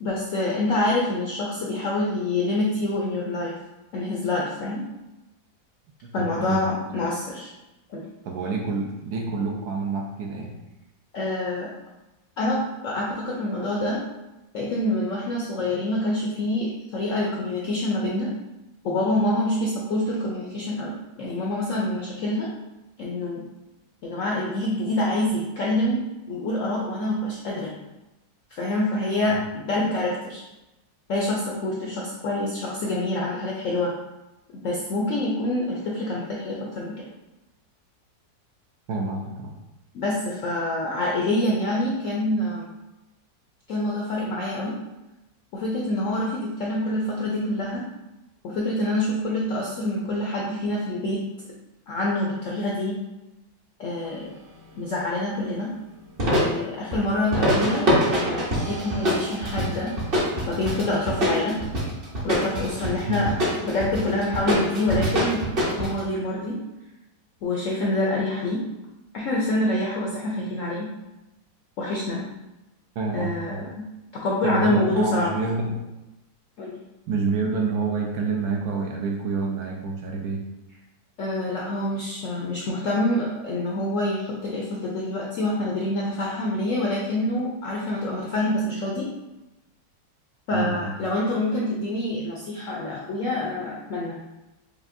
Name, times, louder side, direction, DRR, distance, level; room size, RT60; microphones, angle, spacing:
voice 1, 0.0-3.6 3.9-4.8 6.1-7.5 7.9-8.1 11.1-11.7 12.4-12.6 12.8-14.0 14.5-18.3 18.8-22.5 23.0-23.4 24.0-26.0 26.3-27.7 28.5-30.4 31.1-33.9 34.5-37.0 39.9-42.7 43.7-44.8 45.5-47.8 48.4-51.3 51.9-53.0 53.8-54.3 54.8-55.7 56.2-59.9 60.5-61.6 62.2-63.3 63.6-65.5 65.7-66.6 67.4-68.6 69.1-70.9 71.8-72.2 73.1-73.9 74.1-75.3 76.6-76.8 81.2-89.1 90.5-94.2, left 1 dB, 75° left, -3 dB, 0.7 m, -26 dB
voice 2, 6.0-6.8 8.2-10.5 29.3-29.4 38.9-39.5 63.0-63.2 73.0-73.6 74.4-75.8 77.1-80.4 90.5-90.9, right 4 dB, 70° right, 1 dB, 1.0 m, -28 dB
sound 1, 56.2-56.5 56.9-57.0 57.3-66.0, equal, 40° right, 0.8 m, -24 dB
5.1 x 2.7 x 2.5 m, 0.99 s
omnidirectional pair, 1.9 m